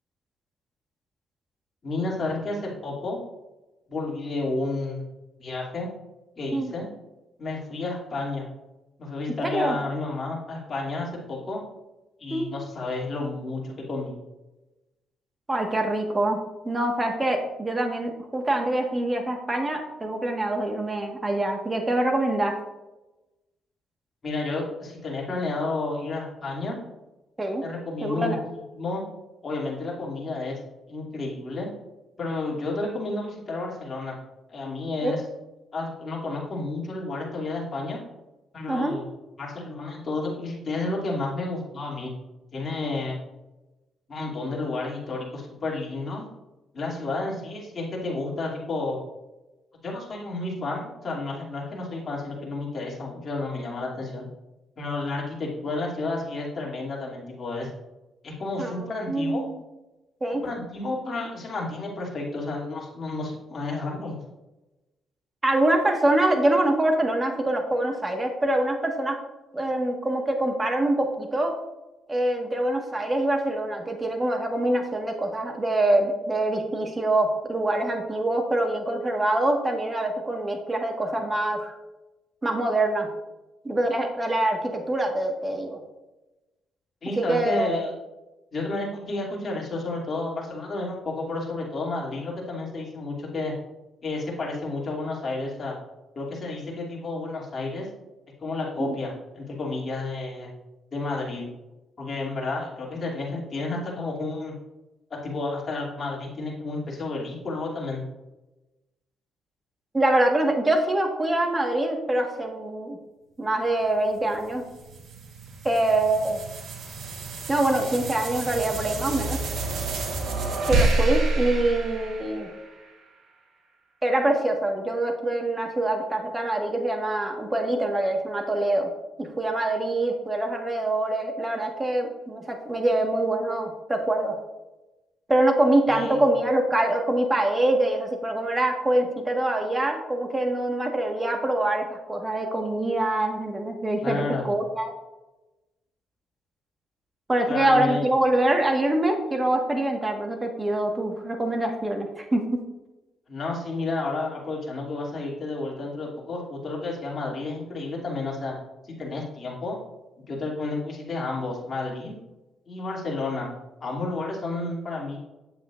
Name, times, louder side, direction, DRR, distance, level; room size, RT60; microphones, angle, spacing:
voice 1, 1.8-3.2 3.9-5.0 5.4-5.9 6.4-6.9 7.4-8.5 9.0-11.6 12.2-14.1 24.2-26.8 27.6-28.3 28.7-29.0 29.4-30.6 30.9-31.7 32.2-34.2 34.5-35.2 35.7-38.0 38.5-39.1 39.4-42.1 42.5-43.2 44.1-46.2 46.7-49.0 49.8-54.3 54.8-57.7 58.2-59.4 60.3-64.2 87.0-87.9 88.5-93.5 94.0-95.8 96.1-97.9 98.4-100.5 100.9-101.4 102.0-104.5 105.1-108.0 135.9-136.2 144.0-144.5 147.5-148.0 153.3-158.6 158.8-159.8 160.2-162.2 162.7-163.5 163.8-165.2, left 3 dB, 40° left, -4 dB, 2.7 m, -31 dB
voice 2, 9.4-9.8 12.3-12.5 15.5-22.5 27.4-27.6 28.0-28.4 35.0-35.1 38.7-39.0 58.6-58.7 59.1-59.5 60.2-60.4 65.4-69.2 69.5-71.6 72.1-81.8 82.4-83.1 83.6-85.8 87.1-87.7 98.8-98.9 109.9-113.0 113.4-114.6 115.6-116.4 117.5-119.4 120.6-122.5 124.0-128.9 129.2-134.4 135.3-144.9 147.3-152.6, right 1 dB, 20° right, 3 dB, 1.5 m, -24 dB
sound 1, 114.3-122.9, right 3 dB, 65° right, 1.3 m, -29 dB
8.7 x 7.7 x 2.5 m, 1.0 s
cardioid pair, 90°, 0 cm